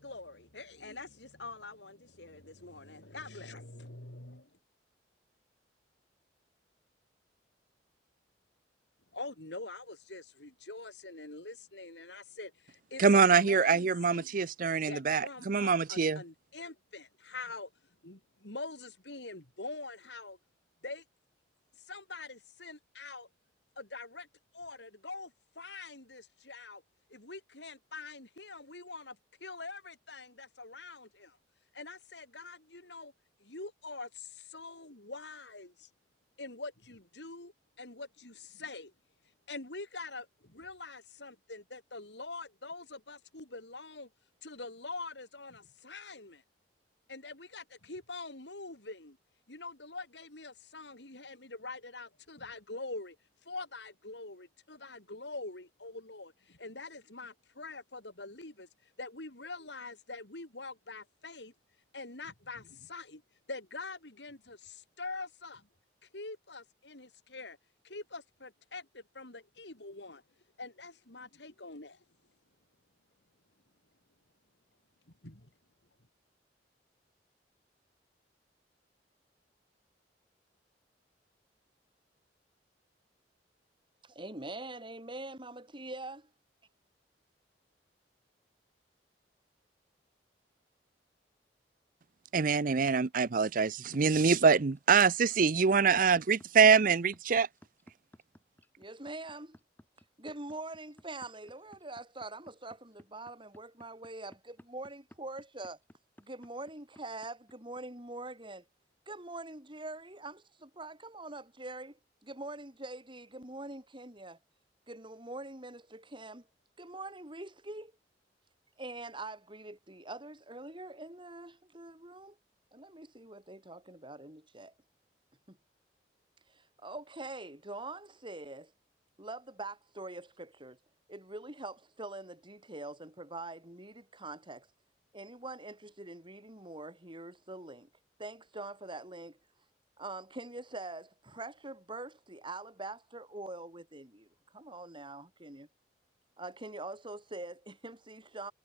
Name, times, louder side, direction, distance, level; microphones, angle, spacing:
voice 1, 0.0-4.5 9.1-14.3 14.9-17.7 18.0-20.4 20.8-21.0 21.8-23.3 23.8-24.3 24.5-26.8 27.1-31.4 31.7-33.1 33.4-35.9 36.4-38.9 39.5-44.1 44.4-46.4 47.1-49.2 49.5-53.2 53.4-61.5 61.9-63.2 63.5-65.7 66.0-67.6 67.8-70.2 70.6-72.0 75.2-75.5, left 3 dB, 75° left, 3.9 m, -45 dB
voice 2, 13.0-16.2 92.3-97.5, right 5 dB, 50° right, 0.6 m, -25 dB
voice 3, 84.0-86.2 98.8-99.6 100.2-105.8 106.2-108.7 109.1-114.4 114.9-116.5 116.8-117.9 118.8-122.4 122.7-124.7 125.5-125.6 126.5-128.7 129.2-130.8 131.1-134.7 135.1-137.9 138.2-139.4 140.0-144.3 144.5-145.7 146.4-148.5, right 2 dB, 30° right, 7.0 m, -44 dB
Computer Tapping, 93.9-108.5, equal, 10° left, 7.3 m, -56 dB
head